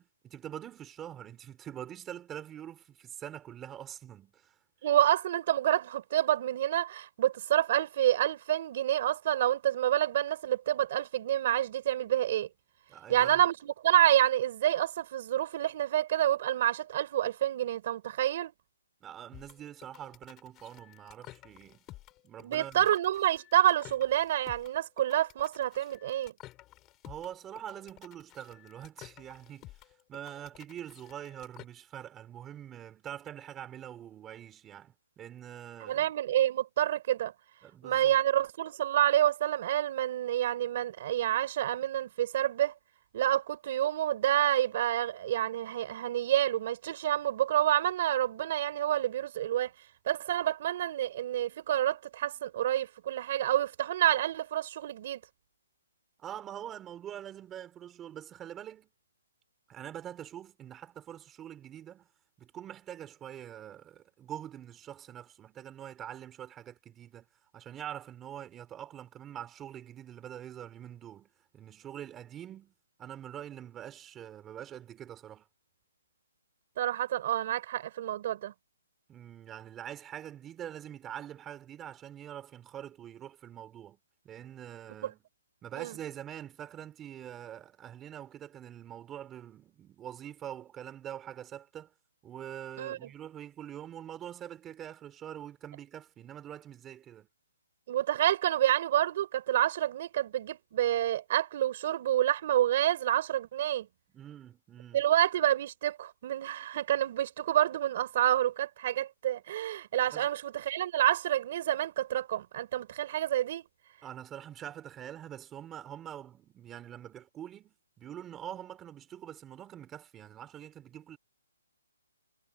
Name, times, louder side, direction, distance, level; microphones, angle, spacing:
voice 1, 0.0-4.6 12.9-13.4 19.0-21.8 22.2-22.9 27.0-29.7 30.1-36.1 37.6-38.2 56.2-58.9 59.7-62.1 62.4-67.3 67.5-72.7 73.0-75.5 79.1-84.0 84.2-85.2 85.6-91.9 92.2-97.3 104.1-105.0 110.1-110.3 114.0-121.2, right 10 dB, 15° right, 3.9 m, -44 dB
voice 2, 4.8-12.5 13.1-18.5 22.4-26.3 35.8-37.3 37.8-42.7 43.1-49.7 50.1-55.2 76.8-78.5 85.8-86.0 92.8-93.0 97.9-103.9 104.9-113.6, right 12 dB, 40° right, 3.9 m, -28 dB
sound 1, 19.3-31.6, left 16 dB, 20° left, 6.3 m, -52 dB
hypercardioid pair, 160°, 0 cm